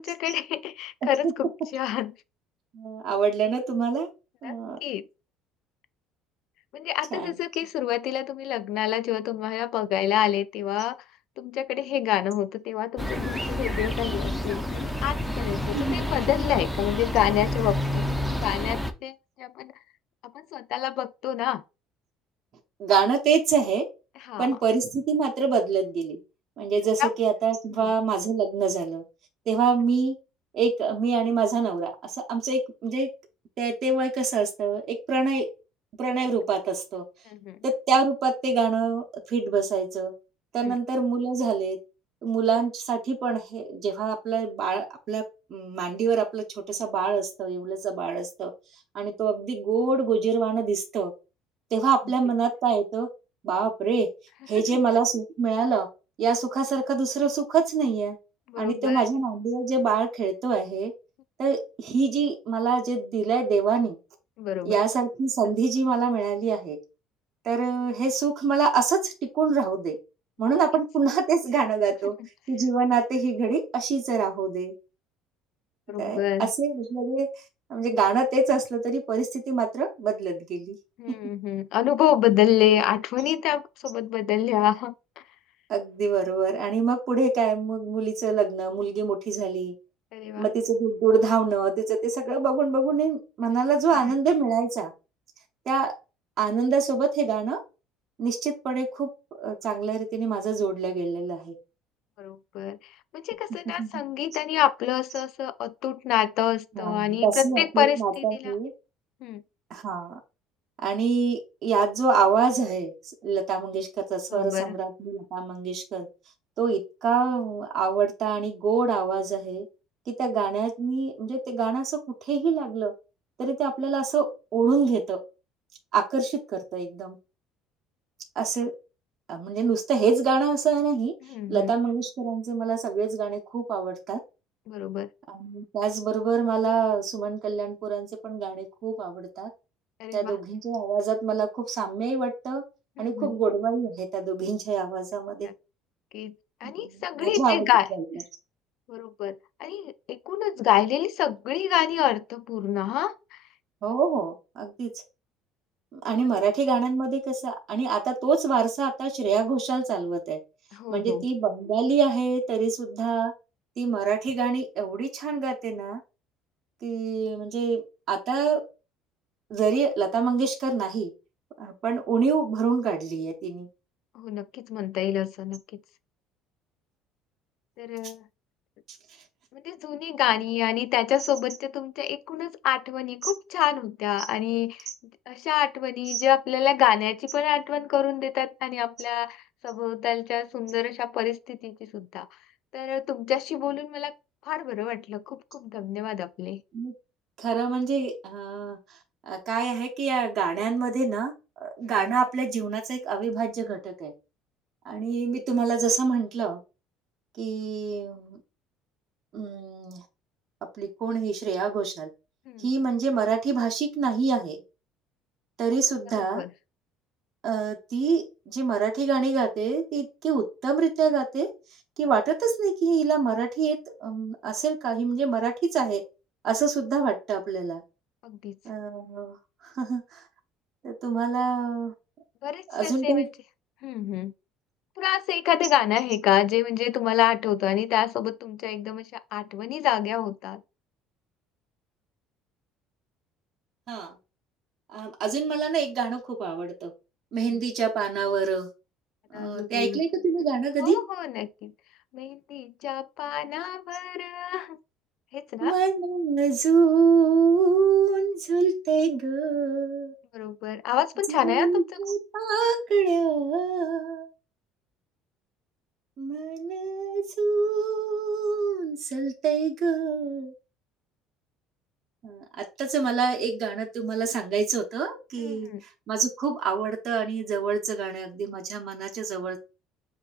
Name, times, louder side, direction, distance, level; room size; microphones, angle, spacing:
voice 1, 0.0-2.1 4.4-5.0 6.7-11.0 11.4-19.1 19.4-19.7 20.3-21.6 24.3-24.5 27.0-27.1 27.8-27.9 37.3-37.6 40.6-40.8 58.5-59.1 64.4-64.8 75.9-76.5 81.0-84.9 90.1-90.5 102.2-102.8 103.1-108.5 109.2-109.4 114.3-114.7 131.3-131.7 134.7-135.1 140.0-140.4 143.0-143.3 145.4-145.5 146.1-146.3 146.6-147.9 148.9-153.1 160.7-161.2 174.2-175.8 177.8-178.2 179.5-184.9 185.3-189.4 189.6-192.3 192.7-194.1 194.5-196.6 212.5-212.7 216.3-216.5 228.2-228.6 232.4-233.2 233.8-234.3 235.0-240.6 247.4-247.6 249.3-250.0 250.8-251.7 252.1-254.8 255.3-255.7 260.3-261.8 275.4-275.8, left 12 dB, 65° left, 0.3 m, -27 dB
voice 2, 2.7-4.1 4.4-4.8 7.1-7.4 15.7-16.0 22.8-23.9 24.4-26.2 26.6-29.0 29.5-30.2 30.5-33.1 33.6-35.5 36.0-37.0 37.6-40.1 40.5-41.8 42.2-45.2 45.5-48.5 48.9-51.1 51.7-53.1 53.4-54.1 54.5-55.9 56.2-58.2 58.6-60.9 61.4-64.0 64.6-66.8 67.4-70.0 70.4-72.2 72.5-74.7 76.0-77.4 77.7-80.8 85.7-89.7 90.4-94.9 95.7-95.9 96.4-97.6 98.2-101.6 103.7-104.0 106.7-108.7 109.7-110.2 110.8-112.9 113.2-116.1 116.6-119.7 120.1-122.9 123.4-125.2 125.9-127.2 128.4-128.7 129.3-131.1 131.5-134.2 135.3-139.5 140.1-142.6 143.0-145.5 146.6-148.0 153.8-155.0 155.9-160.4 160.9-163.3 163.8-166.0 166.8-168.6 169.5-171.1 171.6-173.7 183.2-183.3 184.2-184.3 186.1-186.2 196.7-196.9 197.4-198.8 199.3-201.3 201.6-204.1 204.8-206.6 207.4-208.4 209.3-210.0 210.6-212.1 212.6-214.6 215.6-216.4 217.4-221.5 222.0-226.0 226.4-227.8 228.6-229.4 229.6-230.2 230.8-231.9 232.7-233.3 243.9-244.2 244.9-246.9 247.3-248.7 249.3-251.0 255.6-260.2 261.3-264.3 266.2-270.5 272.2-275.7 276.1-279.6, right 5 dB, 45° right, 0.9 m, -26 dB
Birds and more Wetzelsdorf, 13.0-18.9, left 1 dB, ahead, 0.5 m, -29 dB
7.5 x 2.6 x 2.4 m
cardioid pair, 130°, 0 cm